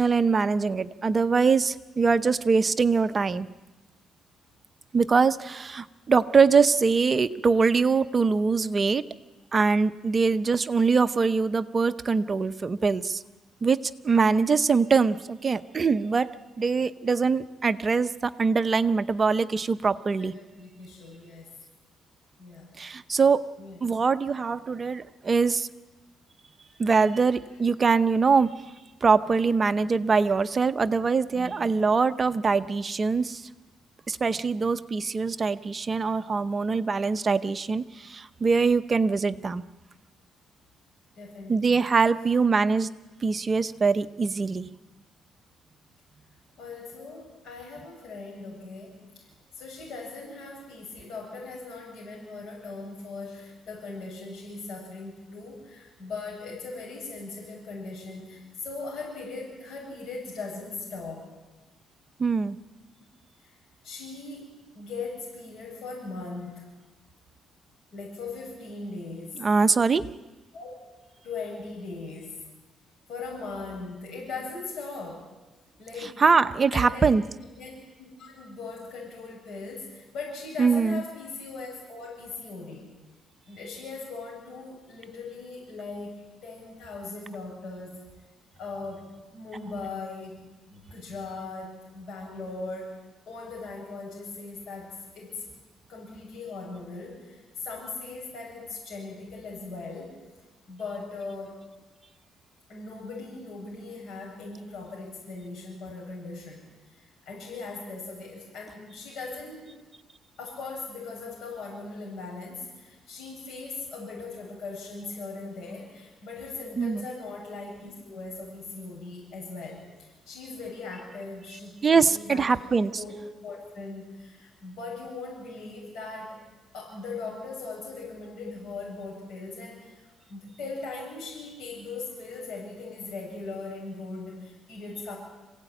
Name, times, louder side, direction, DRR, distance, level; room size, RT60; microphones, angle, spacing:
voice 1, 0.0-3.5 4.9-9.0 9.5-13.2 13.6-20.3 22.8-23.5 23.8-25.7 26.8-28.5 29.0-33.5 34.1-39.6 41.5-42.9 43.2-44.7 62.2-62.6 69.4-70.0 76.2-77.2 80.6-81.0 116.8-117.0 121.8-122.9, right 5 dB, 30° right, 11 dB, 0.8 m, -23 dB
voice 2, 20.2-21.5 22.4-22.7 23.6-23.8 26.7-26.8 31.3-31.5 41.2-41.8 46.6-49.0 49.5-61.3 63.4-63.6 63.8-66.6 67.9-69.4 70.5-70.7 71.2-72.3 73.1-75.3 75.8-76.2 76.7-77.3 77.6-82.9 83.5-87.9 88.6-90.4 90.7-93.0 93.3-95.4 95.9-100.2 100.7-101.6 102.7-109.7 110.4-123.1 123.4-126.4 126.7-135.2, left 3 dB, 65° left, -4 dB, 7.7 m, -39 dB
26.0 x 17.0 x 9.2 m, 1.1 s
cardioid pair, 125°, 0 cm